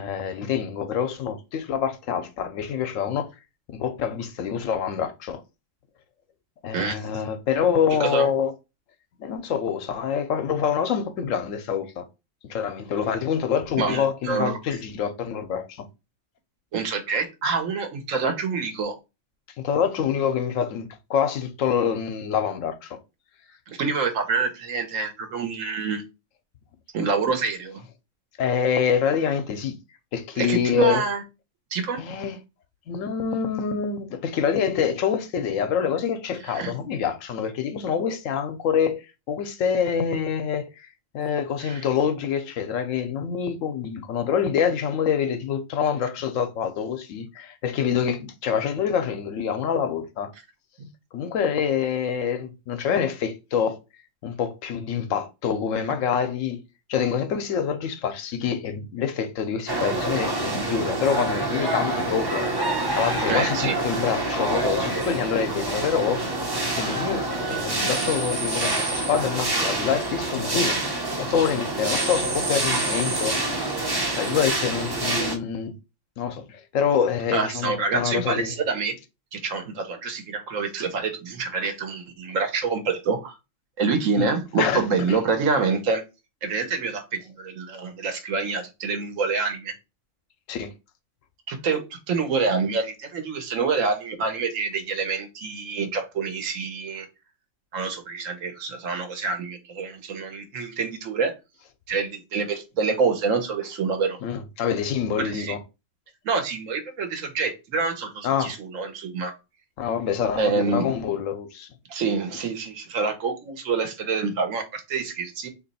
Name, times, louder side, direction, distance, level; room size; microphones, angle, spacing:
voice 1, 0.0-3.3 3.7-5.4 6.6-8.5 9.2-12.1 12.4-15.9 19.6-23.0 28.4-29.8 30.1-31.0 32.0-32.4 32.9-50.3 51.1-53.8 54.2-56.6 56.9-62.5 63.0-66.2 66.7-70.8 71.2-73.4 74.1-75.7 76.2-78.6 84.2-84.3 84.6-84.8 85.1-85.2 90.5-90.7 104.2-105.6 108.2-108.5 109.8-111.7, left 7 dB, 85° left, 1.0 m, -26 dB
voice 2, 13.8-14.6 16.7-19.0 23.7-26.0 26.9-27.8 30.4-31.2 31.7-32.0 36.4-36.7 41.6-41.8 50.8-50.9 63.3-63.8 77.3-79.0 79.3-83.4 83.8-86.0 86.4-89.7 91.5-97.1 97.7-101.3 101.9-104.2 105.2-105.6 106.2-109.3 110.4-110.9 111.9-115.5, right 4 dB, 80° right, 1.2 m, -26 dB
sound 1, 59.7-75.4, right 2 dB, 25° right, 0.6 m, -26 dB
3.0 x 2.8 x 4.0 m
omnidirectional pair, 1.3 m